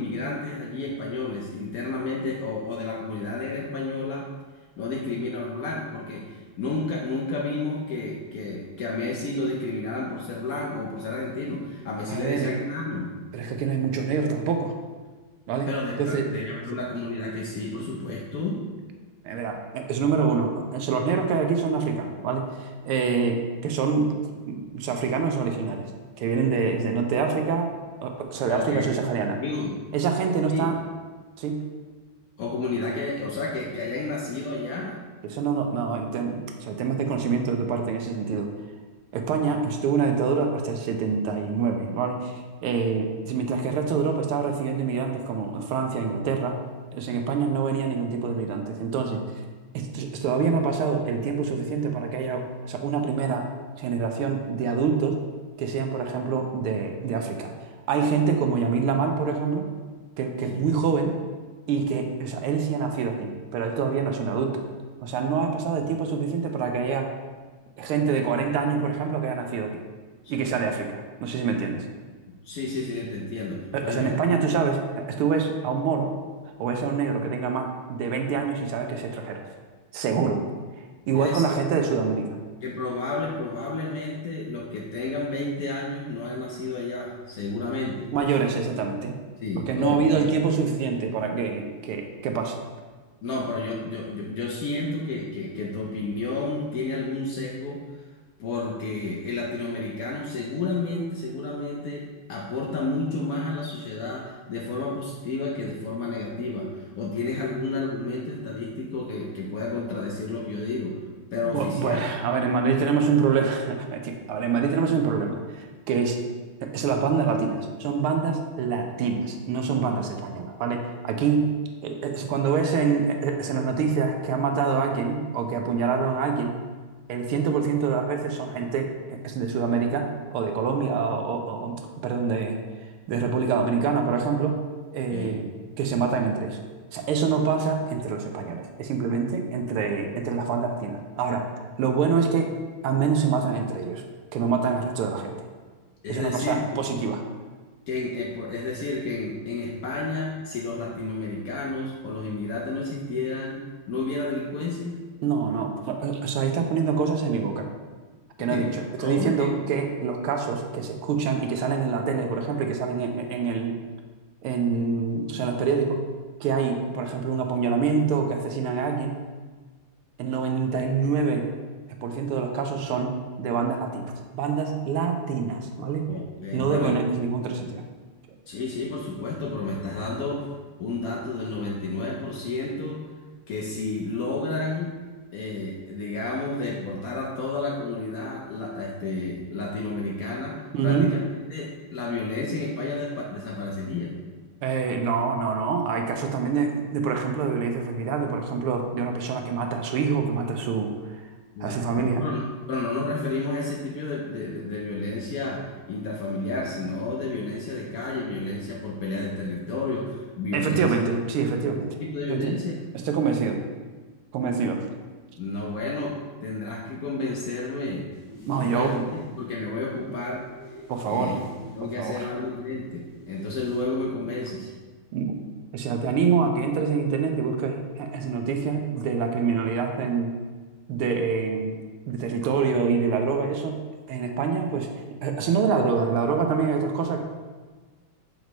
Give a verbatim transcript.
Inmigrantes allí españoles internamente o, o de la comunidad española no discriminan a los blancos, porque nunca, nunca vimos que, que, que a Messi lo discriminaran por ser blanco o por ser argentino. A Messi le decían, pero es que aquí no hay muchos negros tampoco, ¿vale? Pero entonces de una comunidad que sí, por supuesto. Es verdad, es número uno. Los negros que hay aquí son africanos, ¿vale? Eh, que son, o sea, africanos originales, que vienen de, de Norte de África, o sea, de África subsahariana. Esa gente no está... ¿Sí? O comunidad que, o sea, que, que hayan nacido allá. Eso no, no, no, el tema, o sea, temas de conocimiento de tu parte en ese sentido. España estuvo en una dictadura hasta el setenta y nueve, ¿vale? Eh, mientras que el resto de Europa estaba recibiendo inmigrantes como Francia, Inglaterra, en España no venía ningún tipo de migrantes. Entonces, esto, todavía no ha pasado el tiempo suficiente para que haya, o sea, una primera generación de adultos que sean, por ejemplo, de, de África. Hay gente como Yamil Lamal, por ejemplo, que, que es muy joven y que, o sea, él sí ha nacido aquí, pero él todavía no es un adulto. O sea, no ha pasado el tiempo suficiente para que haya gente de cuarenta años, por ejemplo, que haya nacido aquí y que sea de África. No sé si me entiendes. Sí, sí, sí, te entiendo. O sea, en España, tú sabes, tú ves a un moro o ves a un negro que tenga más de veinte años y sabes que es extranjero. Seguro. Igual es con la gente de Sudamérica. Que probable, probablemente los que tengan veinte años no han nacido allá, seguramente. Mayores, exactamente. Sí. Porque no ha habido el tiempo suficiente para que, que, que pase. No, pero yo, yo, yo siento que, que, que tu opinión tiene algún sesgo porque el latinoamericano seguramente, seguramente aporta mucho más a la sociedad de forma positiva que de forma negativa. ¿O tienes algún argumento estadístico que, que pueda contradecir lo que yo digo? Pero pues, pues, a ver, en Madrid tenemos un problema. A ver, en Madrid tenemos un problema, que es, es las bandas latinas. Son bandas latinas, no son bandas españolas, ¿vale? Aquí, es cuando ves en, es en las noticias que han matado a alguien o que apuñalaron a alguien, el cien por ciento de las veces son gente de Sudamérica o de Colombia o, o perdón, de, de República Dominicana, por ejemplo, eh, que se matan entre ellos. O sea, eso no pasa entre los españoles, es simplemente entre, entre las bandas latinas. Ahora, lo bueno es que al menos se matan entre ellos, que no matan al resto de la gente. Es, es una decir, cosa positiva. Que, es decir, que en, en España, si los latinoamericanos o los inmigrantes no existieran, ¿no hubiera delincuencia? No, no. O sea, ahí estás poniendo cosas en mi boca, que no he dicho. Estoy diciendo que los casos que se escuchan y que salen en la tele, por ejemplo, y que salen en, en, el, en, o sea, en los periódicos, que hay, por ejemplo, un apuñalamiento, que asesinan a alguien, el noventa y nueve por ciento de los casos son de bandas latinas. Bandas latinas, ¿vale? Bien, no de ningún tercero. Sí, sí, por supuesto, pero me estás dando un dato del noventa y nueve por ciento que si logran, eh, digamos, deportar a toda la comunidad la, este, latinoamericana, mm-hmm. prácticamente la violencia en España desaparecería. Eh, no, no, no. Hay casos también de, de, por ejemplo, de violencia familiar, de, por ejemplo, de una persona que mata a su hijo, que mata a su, a su familia. Bueno, pero no nos referimos a ese tipo de, de, de violencia intrafamiliar, sino de violencia de calle, violencia por pelea de territorio. Efectivamente, sí, efectivamente. ¿Qué tipo de violencia? Estoy convencido. Convencido. No, bueno, tendrás que convencerme. No, yo. Porque me voy a ocupar. Por favor. Tengo que hacer algo diferente. Entonces luego me convences. O sea, te animo a que entres en internet y busques noticias de la criminalidad en, de, de territorio y de la droga y eso en España, pues, no de la droga, la droga también hay otras cosas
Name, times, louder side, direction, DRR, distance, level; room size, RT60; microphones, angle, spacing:
voice 1, 0.0-4.3 4.8-13.1 15.6-18.6 28.5-28.9 29.4-29.8 30.5-30.7 32.4-35.0 60.5-60.6 70.2-70.7 72.4-74.3 81.1-81.5 82.6-88.1 89.4-90.3 93.2-97.8 98.4-111.0 111.3-112.1 135.1-135.4 146.0-146.6 147.9-155.0 158.4-158.7 159.0-159.5 176.1-177.0 178.5-180.5 180.8-183.0 183.5-184.9 185.3-191.2 191.5-194.1 201.5-202.4 202.7-210.9 211.6-212.7 215.4-216.2 216.4-218.1 218.6-220.5 221.0-221.3 221.7-224.7, left 3 dB, 85° left, -2 dB, 0.7 m, -31 dB
voice 2, 12.1-12.5 13.3-14.7 15.5-15.7 16.0-16.2 19.2-24.2 24.5-25.9 26.2-27.7 28.0-29.4 29.9-30.8 31.4-31.7 35.2-38.5 39.1-46.6 46.9-49.2 49.7-53.5 53.8-55.2 55.6-57.5 57.9-59.7 60.2-61.2 61.7-64.6 65.0-67.1 67.8-69.8 70.3-71.9 73.7-76.1 76.6-79.4 79.9-80.4 80.8-82.4 88.1-89.2 89.7-92.6 111.4-116.2 116.6-121.5 121.8-126.6 127.1-132.6 133.1-134.6 134.9-135.5 135.8-136.6 136.9-141.4 141.8-142.5 142.8-144.0 144.3-145.3 146.1-147.2 155.2-157.7 158.4-163.8 164.4-166.0 166.4-169.2 170.2-171.5 172.0-176.1 176.5-177.8 190.7-191.1 194.6-200.9 201.6-202.2 210.5-211.9 212.3-212.6 213.0-213.6 214.3-214.9 218.5-219.0 220.9-221.4 221.8-222.3 225.1-225.4 225.7-230.3 230.9-231.8 232.1-234.9 235.2-237.2, right 6 dB, 85° right, 4 dB, 1.6 m, -26 dB
Shadow Maker-Bathroom, 218.1-223.8, left 2 dB, 35° left, 0.8 m, -45 dB
6.2 x 5.2 x 3.0 m, 1.4 s
omnidirectional pair, 2.4 m